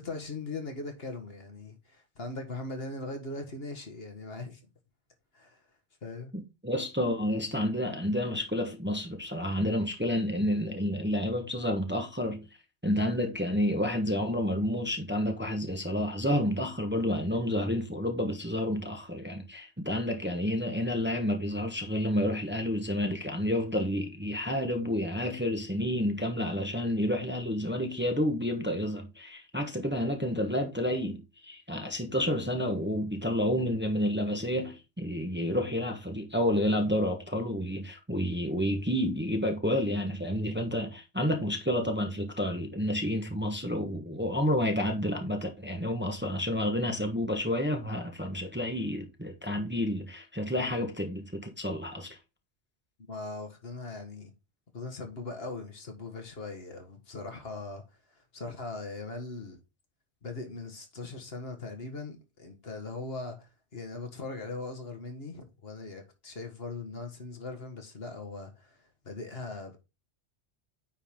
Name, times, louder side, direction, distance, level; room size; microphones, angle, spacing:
voice 1, 0.0-4.6 5.3-5.6 6.0-6.3 53.1-54.3 54.7-57.8 58.3-59.6 60.2-68.8 69.0-69.8, left 3 dB, 60° left, 1.7 m, -40 dB
voice 2, 6.3-12.5 12.8-52.2, equal, 10° right, 1.0 m, -30 dB
9.2 x 4.6 x 3.6 m
omnidirectional pair, 1.2 m